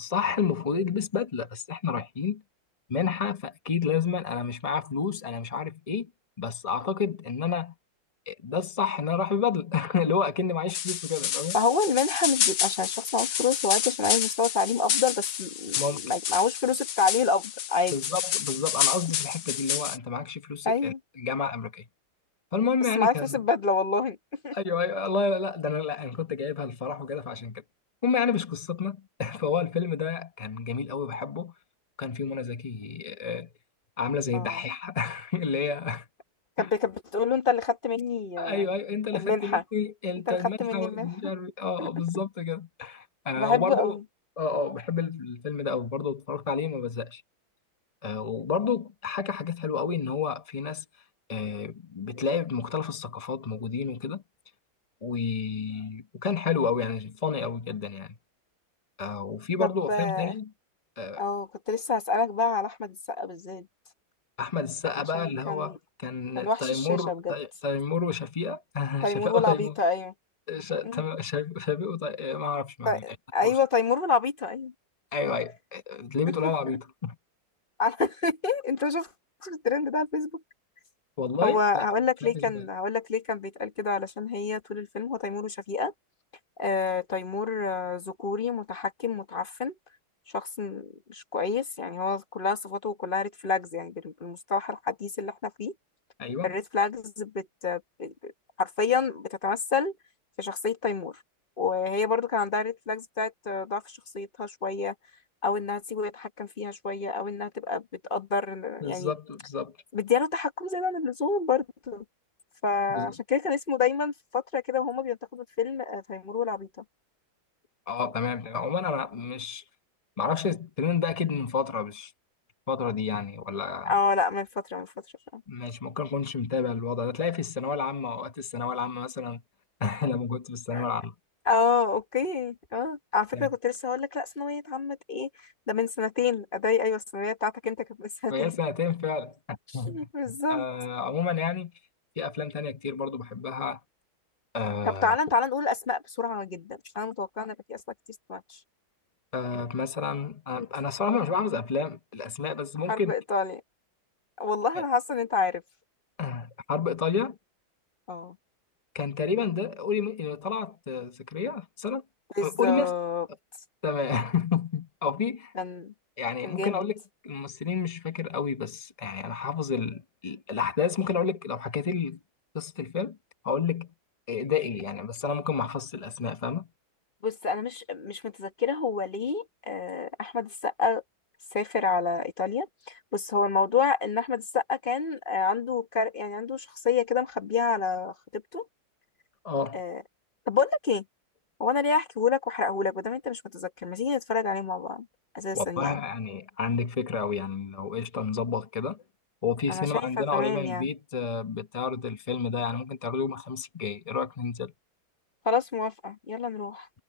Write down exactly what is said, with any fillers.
صح المفروض يلبس بدلة، بس احنا رايحين منحة فأكيد لازما، أنا مش معايا فلوس، أنا مش عارف إيه، بس أعتقد إن أنا ده الصح إن أنا رايح ببدلة اللي هو أكني معيش فلوس وكده، فاهم؟ فهو المنحة مش بيبقى عشان الشخص معهوش فلوس، هو عادي عشان عايز مستوى تعليم أفضل، بس ممكن. ما- معهوش فلوس التعليم الأفضل عادي. بالظبط بالظبط، أنا قصدي في الحتة دي اللي هو أنت معكش فلوس أيوة، الجامعة الأمريكية. فالمهم بس يعني معايا فلوس كان البدلة والله. ايوه ايوه والله، لا لا، ده انا لا انا كنت جايبها الفرح وكده فعشان كده. المهم يعني مش قصتنا فهو الفيلم ده كان جميل قوي بحبه، وكان فيه منى زكي آه، عامله زي اه، الدحيحه اللي هي كانت كانت بتقول له انت اللي خدت مني آه، ايوه ايوه انت اللي خدت المنحة، مني انت انت اللي خدت المنحه مني ومش المنحة. عارف إيه. اه آه، بالظبط كده. آه بحبه وبرضه قوي. اه اه بحب الفيلم ده قوي برضه، اتفرجت عليه ما بزهقش. آه، وبرضه حكى حاجات حلوه قوي ان هو في ناس آه، بتلاقي مختلف الثقافات موجودين وكده، و... وكان حلو قوي يعني، فاني قوي جدا يعني. آه وفي برضو طب افلام اه تاني. آه آه، كنت لسه هسألك بقى على أحمد السقا بالذات، احمد السقا بقى عشان اللي هو كان كان كان وحش الشاشة تيمور بجد. تي- تيمور وشفيقة تيمور شفيقة وتيمور. والعبيطة، أيوه. ش... م- تم- شف- شفيق وطي... ما اعرفش معنى ط- ايه. أيوه، تيمور والعبيطة، أيوه. ايوه ايوه. ليه بتقولها عبيطة؟ انت شفت الترند ده على الفيسبوك؟ هو والله لا، هقول لك ما ليه خدتش كان بالي. هقول لك ليه كان بيتقال كده، علشان هي طول الفيلم هو تيمور وشفيقة. آه تيمور آه ذكوري متحكم متعفن، شخص م- مش كويس، يعني هو كلها صفاته كلها ريد فلاجز، يعني بال- بالمصطلح الحديث اللي احنا فيه. ايوه الريد فلاجز بت... ب- حرفيا بتتمثل في شخصية تيمور، وهي برضو كان عندها ريد فلاجز بتاعت ضعف شخصيتها شوية، او انها تسيبه يتحكم فيها شوية، او انها تبقى بتقدر يعني بالظبط بالظبط مدياله تحكم زيادة عن اللزوم برضه. بالظبط. فعشان كده كان اسمه دايما في فترة كده وهما بينتقدوا الفيلم آه، تيمور والعبيطة. اه تمام تمام. عموما انا مش ما اعرفش الترند ده اكيد من فترة، مش الفترة دي يعني ولا. اه لا، من فترة من فترة فعلا. مش ممكن اكونش متابع الوضع ده، تلاقي في الثانويه العامه، اوقات الثانويه العامه مثلا لما كنت في الثانويه العامه. اه، اوكي. اه، على فكرة كنت لسه هقول لك لا، ثانوية عامة ايه ده من سنتين اداي، ايوه الثانوية بتاعتك انت كانت من فهي سنتين. سنتين فعلا. بالظبط. آه عموما يعني في افلام تانية كتير برضو بحبها. طب آه تعالى تعالى نقول اسماء بسرعة جدا، عشان انا متوقعة ان يبقى في اسماء كتير ماتش. آه مثلا آه انا صراحه مش بعرف افلام الاسماء، بس حرب ممكن. ايطاليا، والله انا حاسة ان انت عارف. آه حرب ايطاليا. اه، كان تقريبا ده قولي مين- طلعت آه، زكريا مثلا. قولي ناس. بالظبط. تمام او في كان يعني كان ممكن اقول جامد. لك الممثلين مش فاكر قوي، بس يعني انا حافظ ال... ال- الاحداث. ممكن اقول لك لو حكيت لي قصه الفيلم هقول لك إيه ده ايه يعني، بس انا ممكن ما احفظش الاسماء، فاهمه؟ بص، انا مش مش متذكره هو ليه آه، احمد السقا سافر على ايطاليا. بس هو الموضوع ان احمد السقا كان آه، عنده كار... يعني عنده شخصيه كده مخبيها على خطيبته. اه آه، طب بقول لك ايه، هو انا ليه احكيه لك واحرقه لك بدل انت مش متذكر؟ ما تيجي نتفرج عليه مع بعض اساسا والله يعني. يعني عندك فكره قوي يعني، لو قشطه نظبط كده. هو في انا سينما شايفه عندنا قريبه تمام من يعني. البيت آه، بتعرض الفيلم ده، يعني ممكن تعرضه يوم الخميس الجاي، ايه رايك ننزل؟ خلاص، موافقه، يلا نروح.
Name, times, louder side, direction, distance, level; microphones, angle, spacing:
voice 1, 0.0-2.4 2.9-6.1 6.4-7.7 8.3-11.6 15.8-16.0 17.9-21.9 22.5-23.4 24.5-27.6 28.0-31.5 32.0-33.5 34.0-36.1 36.6-36.7 38.4-44.0 44.4-47.2 48.0-50.8 51.3-54.2 55.0-58.2 59.0-60.5 61.0-61.2 64.4-69.8 70.5-73.0 73.4-73.6 75.1-77.2 81.2-81.9 82.2-82.6 96.2-96.5 108.8-109.8 112.9-113.1 117.9-119.6 120.2-122.1 122.7-123.9 125.5-129.4 129.8-131.1 133.3-133.5 138.3-141.7 142.2-143.8 144.5-145.2 149.3-153.1 156.2-157.4 158.9-162.0 162.4-162.9 163.8-165.5 166.2-172.2 172.5-173.2 173.4-173.9 174.3-176.7 189.4-189.8 195.5-199.0 199.4-204.7, left 6 dB, 55° left, 0.4 m, -30 dB
sound 1, 10.7-20.0, left 11 dB, 90° left, 1.9 m, -29 dB
voice 2, 11.5-17.9 20.6-21.0 23.0-24.2 24.4-24.5 34.3-34.6 36.6-38.6 39.1-39.6 40.3-41.1 41.8-41.9 43.4-44.0 59.6-60.3 61.2-63.7 65.1-65.7 66.3-67.2 69.0-70.1 70.8-71.0 72.8-74.7 77.8-79.1 79.4-80.4 81.4-85.9 86.6-89.7 90.3-95.7 96.4-98.3 98.6-99.9 100.4-101.1 101.6-104.9 105.4-107.8 108.1-109.1 109.9-112.0 112.6-116.7 123.8-124.9 125.3-125.4 130.7-130.8 131.5-135.3 135.7-138.5 139.9-140.6 144.8-147.8 148.3-148.4 150.6-150.7 152.9-153.6 154.4-155.6 158.1-158.4 162.3-163.2 165.6-165.9 166.4-166.8 177.2-181.0 181.5-188.6 189.7-190.0 190.5-191.0 191.6-195.1 195.3-196.0 199.7-200.9 205.4-206.9, left 5 dB, 30° left, 1.1 m, -28 dB
omnidirectional pair, 2.3 m